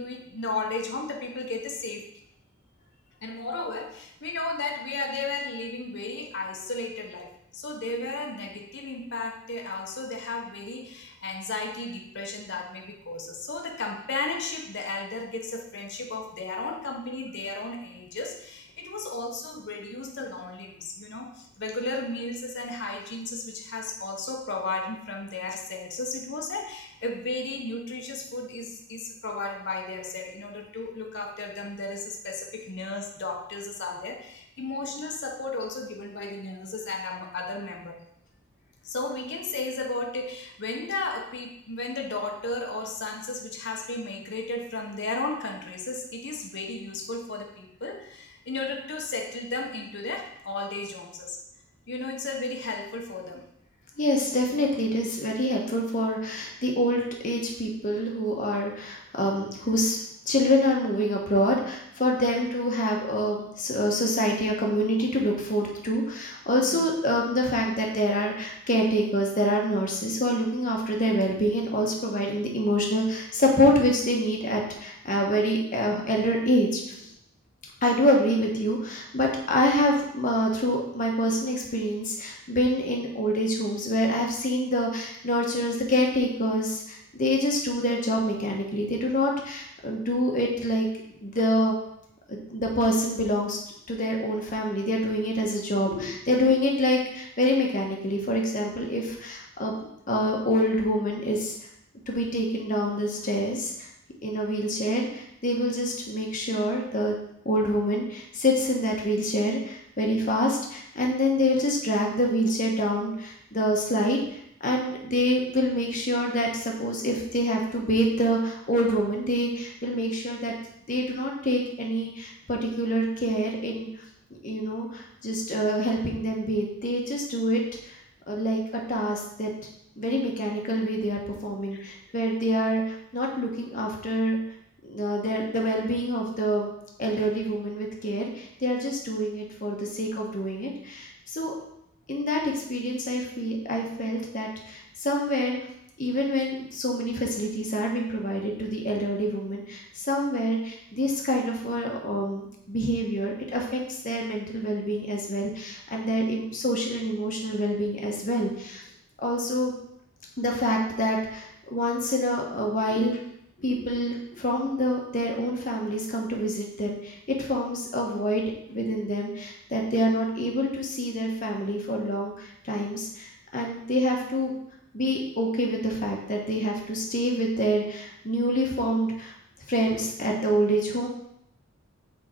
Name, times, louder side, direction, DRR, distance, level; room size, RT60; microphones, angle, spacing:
voice 1, 0.0-2.1 3.2-38.0 38.8-51.4 51.9-53.5 62.3-62.6 66.6-66.9 95.3-95.4 95.9-96.6 131.7-131.9 162.9-163.0 163.6-164.0 179.9-180.0, left 3 dB, 60° left, 3 dB, 1.0 m, -34 dB
voice 2, 54.0-60.0 60.3-77.1 77.8-90.9 91.2-91.7 92.3-93.6 93.9-99.8 100.1-101.5 102.1-103.7 104.2-107.1 107.4-114.2 114.6-120.5 120.9-123.9 124.4-127.6 128.3-129.5 130.0-132.8 133.1-134.4 134.8-136.7 137.0-141.5 142.1-145.6 146.0-158.8 159.2-159.7 160.4-163.1 163.6-174.5 174.9-179.3 179.7-181.1, equal, 40° left, 0 dB, 1.2 m, -26 dB
7.3 x 3.6 x 4.5 m, 0.72 s
head